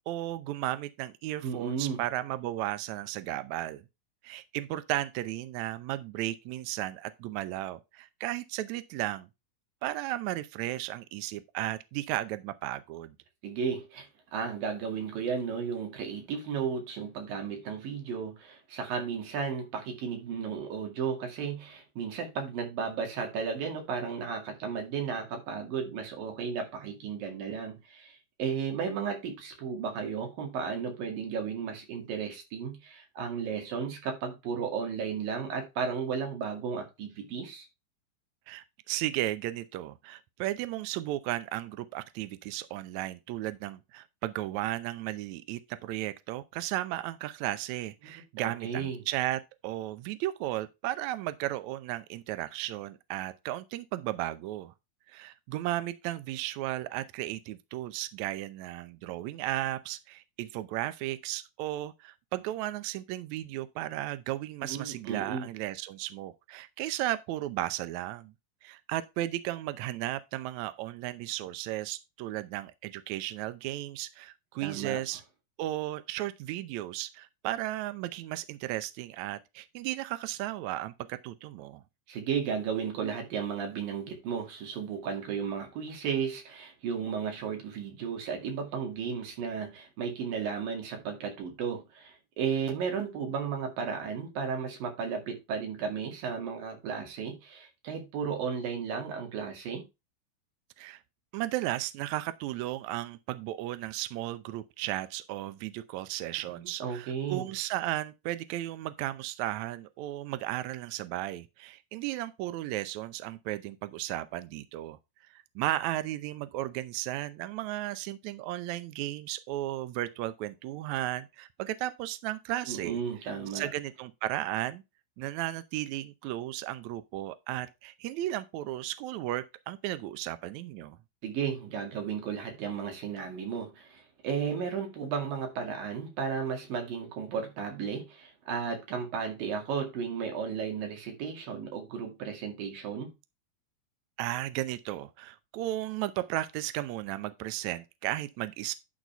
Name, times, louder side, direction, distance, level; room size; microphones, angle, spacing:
voice 1, 0.1-3.9 4.2-9.3 9.8-13.1 38.5-54.7 55.1-68.3 68.6-75.2 75.6-81.8 100.8-101.0 101.3-115.0 115.3-123.0 123.5-124.8 125.2-131.0 144.2-148.8, right 15 dB, 90° right, 1.6 m, -35 dB
voice 2, 1.4-2.0 13.4-37.7 48.0-49.0 64.6-65.5 74.6-75.0 82.1-99.8 106.5-107.5 122.7-123.7 131.2-143.1, right 6 dB, 70° right, 3.9 m, -34 dB
11.0 x 4.0 x 4.4 m
omnidirectional pair, 4.3 m